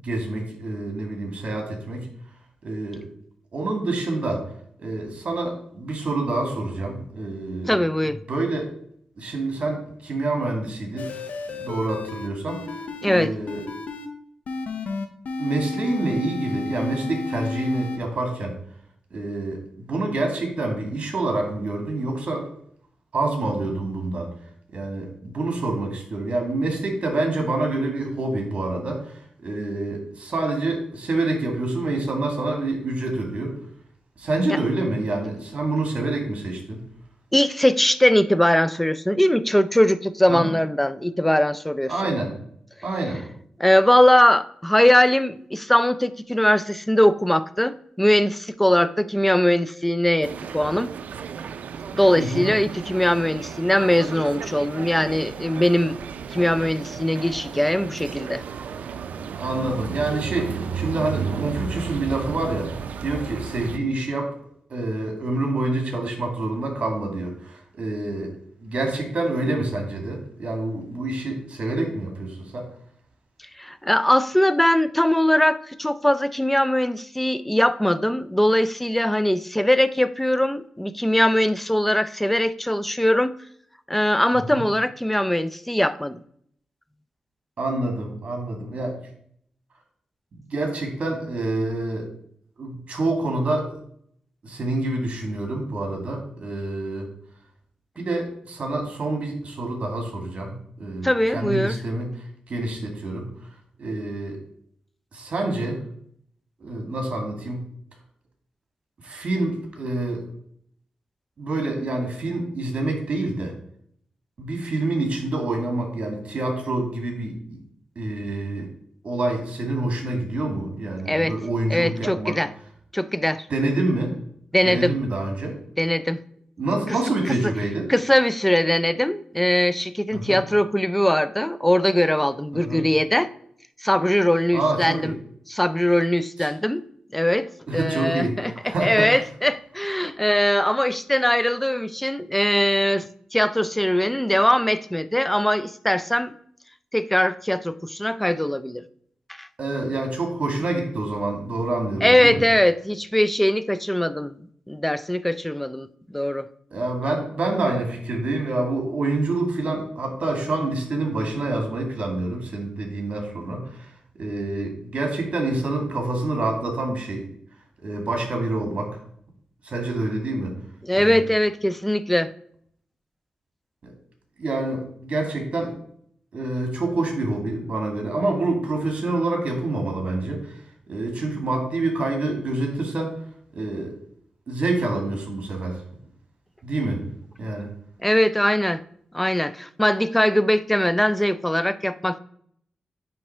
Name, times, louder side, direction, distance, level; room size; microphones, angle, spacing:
voice 1, 0.0-2.1 2.6-3.1 3.5-4.5 4.8-7.8 8.3-8.7 9.2-11.1 11.5-12.7 13.1-13.6 15.4-18.6 19.1-22.5 23.1-24.3 24.7-29.1 29.4-33.5 34.2-36.8 40.3-40.5 41.9-42.3 42.8-43.2 52.2-52.5 59.3-62.7 63.0-64.3 64.7-68.3 68.6-72.7 84.3-84.6 87.6-89.0 90.5-92.1 92.6-93.8 94.4-97.1 98.0-102.1 102.5-103.3 103.8-104.4 105.1-105.8 106.6-107.6 109.0-110.2 111.4-113.6 114.4-117.6 118.0-118.7 119.0-122.4 123.5-124.2 124.6-125.6 126.6-127.9 130.1-130.4 132.5-132.8 134.5-135.1 136.4-136.5 137.7-139.1 149.6-152.4 156.7-163.9 164.2-167.2 167.8-168.9 169.6-170.5 170.9-171.2 173.8-173.9 174.4-175.7 176.3-180.6 180.9-183.2 183.5-183.9 184.5-185.8 186.6-187.0 187.4-187.7, right 2 dB, 55° right, 2.1 m, -27 dB
voice 2, 7.7-8.2 13.0-13.3 34.5-34.6 37.3-41.9 43.6-50.9 51.9-56.0 56.3-58.4 73.6-83.3 83.9-86.2 101.0-101.8 121.1-121.3 121.7-122.5 122.9-123.5 124.5-124.9 125.8-126.2 126.9-127.0 127.3-127.5 127.9-133.3 133.8-135.1 135.5-136.8 137.1-143.1 143.3-146.3 146.9-148.8 149.4-149.5 152.0-154.4 154.7-156.5 170.8-172.3 188.0-188.8 189.1-192.2, left 1 dB, 5° left, 0.4 m, -21 dB
sound 1, 11.0-14.1 14.5-18.0, left 3 dB, 75° left, 0.7 m, -32 dB
sound 2, 50.2-63.8, right 6 dB, 80° right, 0.4 m, -33 dB
9.4 x 3.3 x 4.3 m
wide cardioid pair, 100°, 3 cm